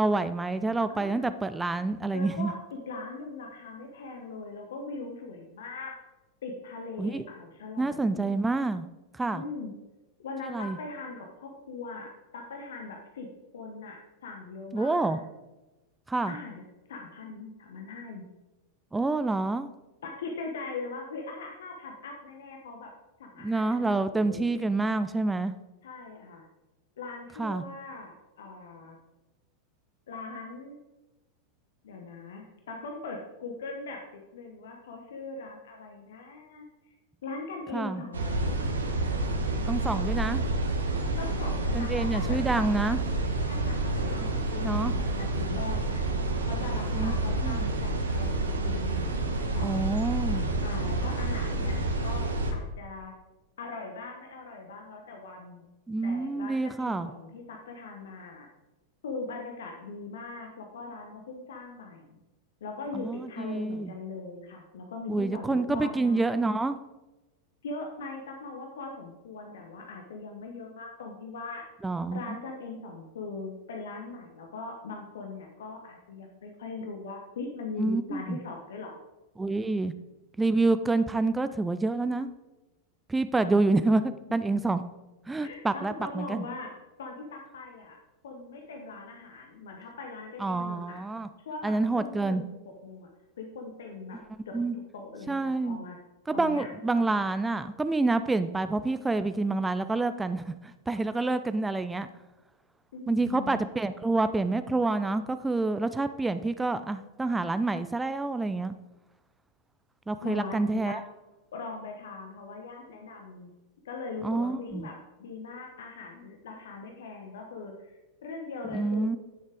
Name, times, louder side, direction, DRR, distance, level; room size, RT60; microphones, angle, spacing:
voice 1, 0.0-2.5 7.0-7.2 7.8-8.9 9.1-9.4 10.4-10.8 14.7-15.2 16.1-16.3 18.9-19.7 23.4-25.5 27.4-27.6 37.7-38.0 39.7-40.4 41.7-43.0 44.6-44.9 46.9-47.1 47.4-47.6 49.6-50.5 55.9-57.1 62.9-63.9 65.1-66.8 71.8-72.4 77.8-78.4 79.4-79.9 80.4-82.3 83.1-84.8 85.3-86.5 90.4-91.3 91.6-92.4 94.5-94.8 95.3-95.8 96.3-102.1 103.1-108.8 110.1-111.0 114.2-114.9 118.7-119.2, right 3 dB, 10° right, 12 dB, 0.4 m, -28 dB
voice 2, 0.9-1.3 2.1-6.0 6.4-8.3 9.3-9.7 10.2-13.3 13.5-15.2 16.2-16.6 16.9-18.3 20.0-22.9 23.2-24.6 25.8-26.5 27.0-29.0 30.1-30.8 31.8-36.7 37.2-38.6 41.2-42.4 43.4-46.0 46.5-49.0 49.5-49.7 50.6-53.1 53.6-55.6 56.0-58.5 59.0-62.2 62.6-66.3 67.6-71.7 72.1-79.0 85.4-86.7 87.0-88.0 88.2-91.0 91.4-93.1 93.4-94.2 94.4-96.0 96.3-96.7 102.9-103.6 110.2-111.0 111.5-113.5 113.8-119.1, left 3 dB, 60° left, 2 dB, 1.0 m, -40 dB
sound 1, 38.1-52.5, right 2 dB, 70° right, 1.2 m, -29 dB
10.5 x 6.5 x 3.5 m, 1.1 s
figure-of-eight pair, 90°, 0 cm